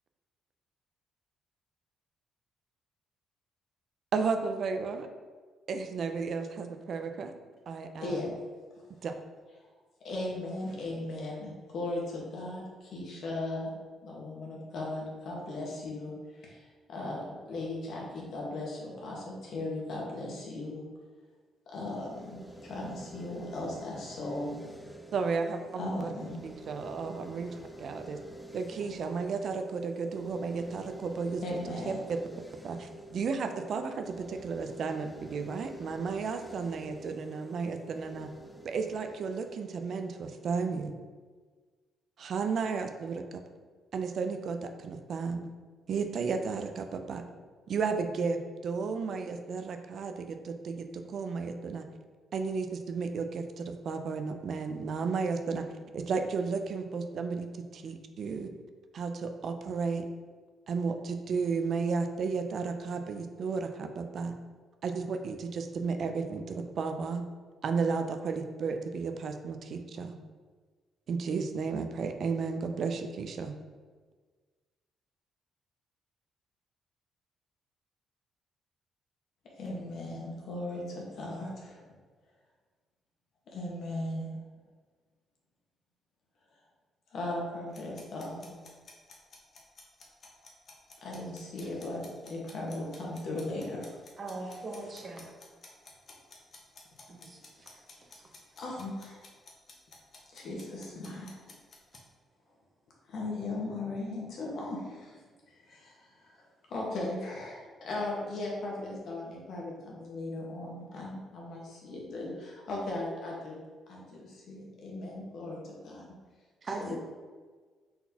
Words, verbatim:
About the favour, if nobody else has a prayer request, I am yeah. done. Amen, amen. Glory to God. Keisha, the woman of God, God bless you. Uh, Lady Jackie, God bless you. Apostle Terry, God bless you. Um, trying to see what else that's so. Sorry, I have one more Keisha. Oh, I'm really trying to get out of this. The Keisha, do you have, the Father has a particular assignment for you, right? But it's like you're looking to men to affirm you. And it's only God that can affirm. You have a gift. And you need to submit your gift to the Father and not men. It's like you're looking for somebody to teach you how to operate and what to do. I just want you to just submit everything to the Father and allow the Holy Spirit to be your personal teacher. In Jesus' name I pray. Amen. God bless you, Keisha. Amen. Glory to God. Amen. Uh, Prophet, um, I didn't see it, but it probably will come through later. Oh, gotcha. Um, Jesus, my. I am already too long. Okay. Um, yeah, Prophet is gone. It probably comes later on. I, I might see it then. Okay, I, I do. I do see it. Amen. Glory to God. I do.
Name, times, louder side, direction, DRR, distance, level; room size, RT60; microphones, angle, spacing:
voice 1, 4.1-5.1 5.7-7.3 7.7-8.2 9.0-9.1 25.1-26.1 26.4-28.2 28.5-31.4 31.7-32.2 32.6-38.3 38.6-40.9 42.2-43.4 43.9-45.5 45.9-47.2 47.7-51.9 52.3-55.7 55.9-58.5 58.9-60.0 60.7-64.3 64.8-67.2 67.6-70.2 71.1-73.6, right 5 dB, 60° right, 6 dB, 0.4 m, -33 dB
voice 2, 10.0-13.7 14.0-20.8 21.7-24.6 25.7-26.4 27.4-27.5 31.4-32.0 79.6-81.8 83.5-84.3 87.1-88.5 91.0-93.9 94.4-94.6 97.7-97.8 98.6-99.2 100.3-101.5 103.1-113.6 113.9-116.1 116.8-117.0, left 2 dB, 70° left, -3 dB, 1.2 m, -37 dB
sound 1, 21.8-40.9, right 1 dB, ahead, 0.5 m, -48 dB
sound 2, 87.7-102.0, left 3 dB, 50° left, 0.9 m, -53 dB
voice 3, 94.2-95.3 97.1-97.8 116.6-117.0, right 3 dB, 40° right, 2 dB, 0.8 m, -40 dB
4.1 x 3.9 x 2.8 m, 1.5 s
cardioid pair, 90°, 0 cm